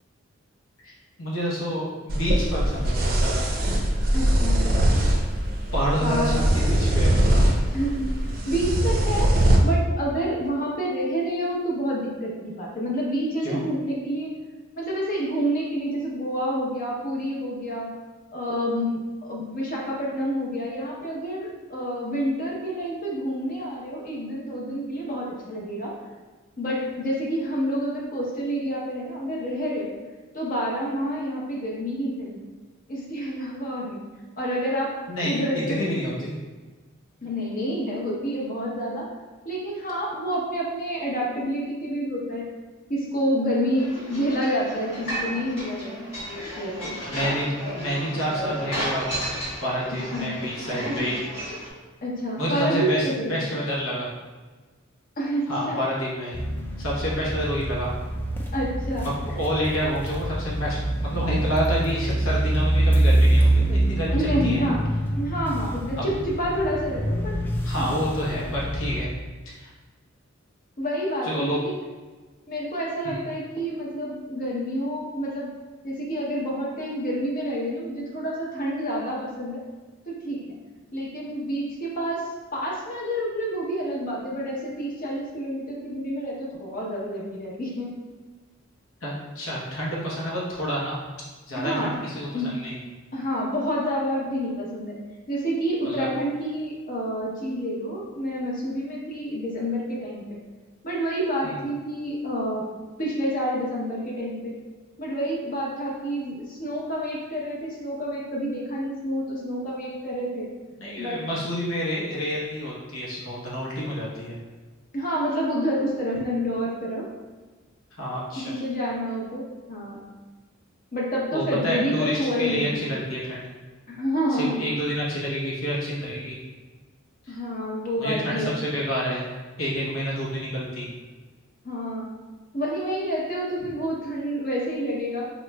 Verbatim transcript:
मुझे दसो बीच पसंद है। पहाड़ों का शांति बीच पे। बीच तक है, बट अगर वहाँ पे रह रहे हो तो बहुत दिक्कत की बात है। मतलब बीच जैसे क्यों? घूमने के लिए, मतलब ऐसे घूमने के लिए जैसे गोवा हो गया, पुरी हो गया, अम, अ, विशाखापट्टनम हो गया, यहाँ पे अगर विंटर के टाइम पे घूमने आ रहे हो एक दिन दो दिन के लिए बहुत अच्छा लगेगा। बट जैसे कि हम लोग अगर कोस्टल एरिया पे है ना, अगर रह रहे हो तो बारह माह यहाँ पे गर्मी ही गर्मी, इसके अलावा और नहीं। और अगर आप नहीं, उधर से, इतनी भी नहीं होती। नहीं नहीं है, होती है बहुत ज्यादा। लेकिन हाँ, वो अपने अपने एडेप्टेबिलिटी के लिए होता है। किसको गर्मी झेला जाता है, किसी को नहीं झेला जाता है, वैसे। मैंने मैंने चार साल रह के बाद पारादीप में बीच साइड पे ही अच्छा, मुझे सबसे पारादीप में बेस्ट थे? बेस्ट वेदर लगा। हाँ, अच्छा। पारादीप में ही सबसे बेस्ट वेदर वही लगा। अच्छा। अब ऑल इंडिया घूम चुका हूँ, सबसे बेस्ट मतलब नहीं तो लगा था कि सर्दी दिनों में भी कभी गर्मी नहीं होगी, इतनी गर्मी चलती नहीं, है। हाँ हाँ हाँ, अब चिपचिपा थोड़ा सा रहता है पर हाँ वो तो है, पर ठीक है। वही बात है। चलो। लेकिन मेरे को ऐसा हम्म, लगता है कि मतलब गर्मियों, मतलब जैसे कि अगर बहुत टाइम गर्मी में रह गए ना, मुझे थोड़ा सा ठंड ज्यादा पसंद है तो ठीक है। लेकिन बीच के पास पास में अगर रुक रहे वो भी अलग बात है, बट ऐसे तीस चालीस किलोमीटर की दूरी में रहते हो तो बहुत ज्यादा गर्मी रहती है। अच्छा ठंड पसंद है तो थोड़ा ना, ज्यादा ठंड हाँ। किसी को पसंद नहीं। हाँ, बहुत ज्यादा भी नहीं पसंद है। जैसे कि मतलब उत्तराखंड की चीज ले लो, मैं मसूरी में थी दिसंबर के टाइम पे, बट वही बात हम्म, थी कि अ, पिछले साल दिसंबर के टाइम पे, बट वही बात था कि स्नो का वेट कर रहे थे। स्नो का वेट कभी देखा नहीं, स्नो तो स्नो का वेट कर रहे थे। नहीं बट मसूरी में रे, रेयरली होती है स्नो, धनोल्टी में हो जाती है। हाँ, मतलब उधर उस तरफ नंदौर तरफ हाँ अच्छा। किसी को जाना हो तो। हाँ, बट तब तो वो पता है फरवरी तक टूरिस्ट हुआ के ही लिए नहीं। अच्छी लगती है ठंड। सिर्फ हाँ एक दो दिन अच्छी लगेगी, फिर अच्छी नहीं लगेगी। हाँ, वो मुझे बात ठंड भी है। सबसे बेकार है, एक एक महीना धूप नहीं निकलती। हाँ, वही वही रहते हो तो फिर वो ठंड वैसे ही लगेगा।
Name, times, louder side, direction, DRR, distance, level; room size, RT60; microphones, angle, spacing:
voice 1, 1.2-3.5 5.7-7.1 13.4-13.6 35.1-36.4 47.1-47.5 47.8-49.3 49.6-51.2 52.4-54.1 55.5-56.4 56.8-57.9 59.0-64.7 66.0-66.1 67.6-69.1 69.6-69.7 71.2-71.6 73.0-73.2 89.0-91.0 91.5-92.8 95.8-96.1 101.4-101.6 110.8-114.4 118.0-118.6 121.3-123.5 124.3-126.4 127.2-127.4 128.0-129.3 129.6-130.9, equal, 85° left, -5 dB, 0.9 m, -28 dB
sound 1, 2.1-9.6, right 1 dB, 45° right, 0.5 m, -22 dB
voice 2, 4.1-4.6 6.0-6.4 7.7-8.1 8.5-9.3 9.6-14.3 14.8-17.9 18.3-26.0 26.6-29.9 30.3-32.5 32.9-34.0 34.4-35.0 35.2-36.0 37.2-39.1 39.4-42.5 42.9-45.9 46.6-47.0 49.8-50.3 52.0-53.4 55.2-55.8 58.5-59.1 64.1-64.8 65.1-67.4 67.8-67.9 70.8-71.8 72.5-75.5 75.8-79.6 80.1-80.4 80.9-87.9 91.5-92.0 92.3-92.6 93.1-95.0 95.3-100.2 100.8-102.7 103.0-104.6 105.0-110.5 111.0-111.2 114.9-117.1 118.4-120.0 120.9-122.8 123.9-124.6 127.3-128.5 131.6-132.1 132.5-135.3, equal, 45° left, -3 dB, 0.7 m, -28 dB
sound 2, 43.7-51.7, equal, 70° left, 1.3 m, -33 dB
sound 3, 56.3-69.0, right 1 dB, 10° left, 0.3 m, -25 dB
4.2 x 3.0 x 2.2 m, 1.3 s
head